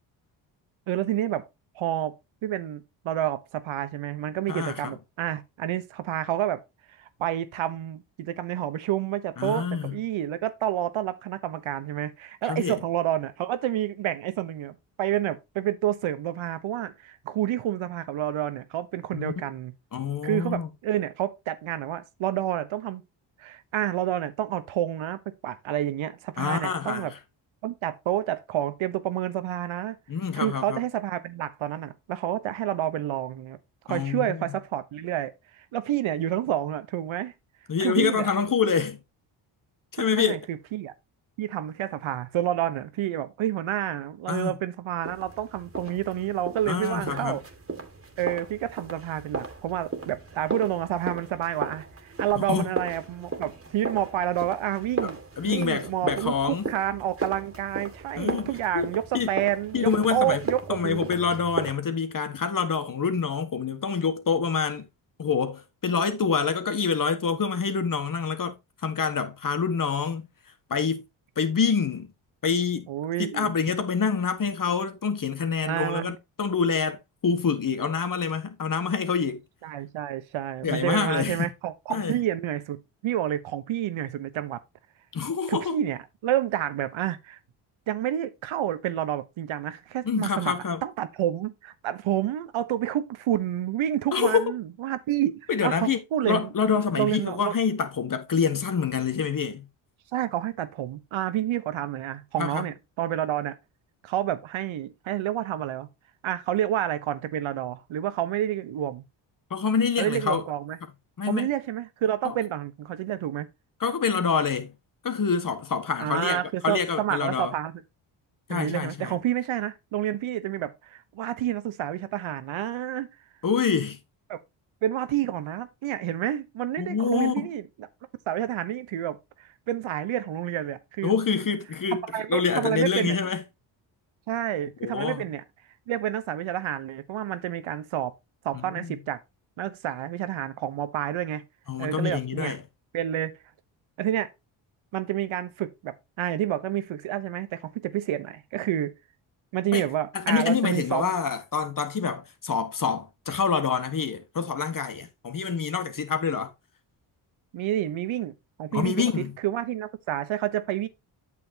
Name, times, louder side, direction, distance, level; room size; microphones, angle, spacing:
voice 1, 0.9-1.5 1.7-2.1 2.4-6.6 7.0-19.7 20.2-23.0 23.4-27.1 27.6-30.0 30.3-33.6 33.9-37.3 37.8-38.3 40.0-40.9 41.4-47.4 48.2-51.9 52.2-61.0 72.9-73.5 75.6-76.1 79.6-84.6 85.5-87.4 87.9-90.5 90.8-97.6 100.1-103.6 104.0-105.9 106.2-109.0 110.0-110.8 111.3-113.5 116.0-117.7 118.5-123.1 124.3-124.4 124.8-127.6 128.3-131.1 132.0-133.2 134.3-135.4 135.9-138.1 138.4-139.2 139.6-141.4 141.8-142.5 142.9-143.3 144.0-144.3 144.9-148.9 149.5-151.1 157.5-158.3 158.6-159.0 159.4-160.9, right 12 dB, 70° right, 1.1 m, -29 dB
voice 2, 4.5-4.9 9.4-10.0 12.5-12.8 19.1-19.5 19.9-20.7 26.4-27.2 30.1-30.8 33.9-34.4 37.7-39.0 39.9-40.4 44.3-44.5 46.7-47.4 52.4-52.7 55.0-55.1 55.4-56.7 58.2-58.9 59.1-59.3 59.7-60.4 60.7-64.9 65.2-68.6 68.8-70.3 70.7-71.0 71.4-72.1 72.4-72.9 73.2-79.4 80.6-81.5 81.9-82.2 85.1-85.8 90.0-90.8 94.1-94.5 95.5-96.0 96.2-99.7 102.4-102.6 109.5-110.4 111.2-111.5 112.3-112.4 113.8-114.7 115.0-117.5 118.5-119.2 123.4-124.0 126.8-127.5 131.0-132.0 132.3-133.4 134.8-135.2 138.5-138.9 141.7-142.6 149.7-149.8 150.1-156.5 158.7-159.3, left 6 dB, 40° left, 1.7 m, -26 dB
sound 1, 45.0-61.7, right 4 dB, 25° right, 2.4 m, -36 dB
8.3 x 6.9 x 2.9 m
supercardioid pair, 70°, 49 cm